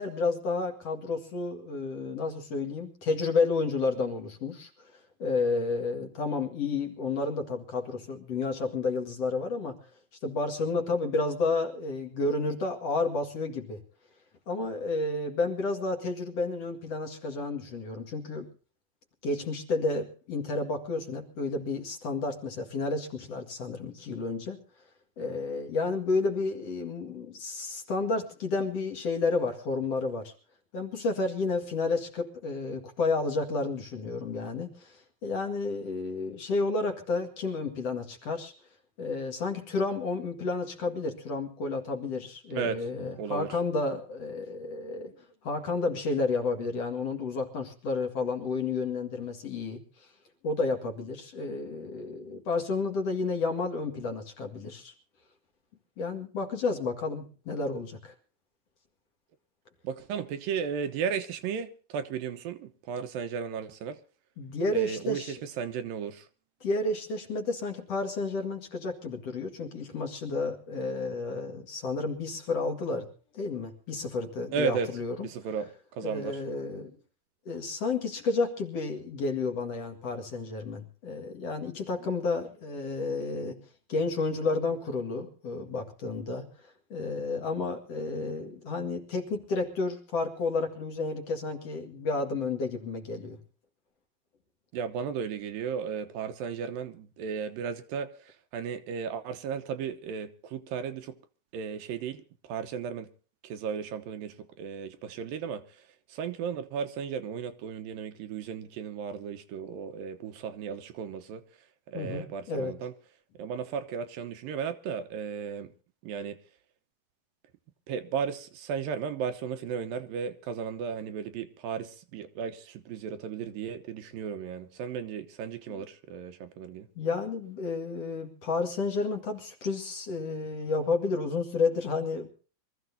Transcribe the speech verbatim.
biraz daha kadrosu, eee, nasıl söyleyeyim, tecrübeli oyunculardan oluşmuş. Eee, tamam iyi, onların da tabii kadrosu dünya çapında yıldızları var ama işte Barcelona tabii biraz daha e, görünürde ağır basıyor gibi. Ama e, ben biraz daha tecrübenin ön plana çıkacağını düşünüyorum. Çünkü geçmişte de Inter'e bakıyorsun, hep böyle bir standart, mesela finale çıkmışlardı sanırım iki yıl önce. Ee, yani böyle bir e, standart giden bir şeyleri var, formları var. Ben bu sefer yine finale çıkıp e, kupayı alacaklarını düşünüyorum yani. Yani e, şey olarak da kim ön plana çıkar? E, sanki Thuram ön plana çıkabilir. Thuram gol atabilir. Evet, E, olabilir. Hakan da e, Hakan da bir şeyler yapabilir. Yani onun da uzaktan şutları falan, oyunu yönlendirmesi iyi. O da yapabilir. E, Barcelona'da da yine Yamal ön plana çıkabilir. Yani bakacağız bakalım neler olacak. Bakalım peki e, diğer eşleşmeyi takip ediyor musun? Paris Saint-Germain Arsenal. Diğer E, o eşleşme eşleş sence ne olur? Diğer eşleşmede sanki Paris Saint-Germain çıkacak gibi duruyor. Çünkü ilk maçı da e, sanırım bir sıfır aldılar değil mi? bir sıfırdı diye Evet evet, hatırlıyorum. bir sıfıra kazandılar. E, e, sanki çıkacak gibi geliyor bana yani Paris Saint-Germain. E, yani iki takım da e, genç oyunculardan kurulu e, baktığında. E, ama e, hani teknik direktör farkı olarak Luis Enrique sanki bir adım önde gibime geliyor. Ya bana da öyle geliyor. Ee, Paris Saint-Germain e, birazcık da hani e, Arsenal tabii e, kulüp tarihinde çok e, şey değil. Paris Saint-Germain keza öyle Şampiyonlar Ligi'nde çok e, başarılı değil ama sanki bana da Paris Saint-Germain oynattığı oyunun dinamikliği, Luis Enrique'nin varlığı, işte o e, bu sahneye alışık olması Hı hı, e, evet. Barcelona'dan e, bana fark yaratacağını düşünüyor. Ben hatta e, yani Pe- Paris Saint-Germain Barcelona final oynar ve kazanan da hani böyle bir Paris bir belki sürpriz yaratabilir diye de düşünüyorum yani. Sen bence sence kim alır e, Şampiyonlar Ligi'ni? Yani e, Paris Saint-Germain tabii sürpriz e, yapabilir. Uzun süredir hani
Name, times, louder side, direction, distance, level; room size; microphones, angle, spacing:
voice 1, 0.0-4.7 5.2-9.8 10.2-13.8 14.5-18.5 19.2-24.6 25.2-30.3 30.7-38.5 39.0-45.1 45.4-49.8 50.4-54.9 56.0-58.1 64.4-65.3 66.6-73.1 73.3-75.3 76.0-76.9 77.5-83.6 83.9-86.5 86.9-93.4 111.9-112.7 125.7-125.8 127.0-132.3, left 3 dB, 50° left, 2.7 m, -31 dB
voice 2, 42.5-42.9 43.2-43.6 59.8-64.0 64.7-66.3 74.5-74.9 75.2-76.4 94.7-101.2 101.5-103.1 103.4-111.4 111.9-112.9 113.3-115.7 116.0-116.4 117.9-126.9, right 6 dB, 75° right, 2.7 m, -35 dB
25.5 x 14.5 x 2.7 m
omnidirectional pair, 4.2 m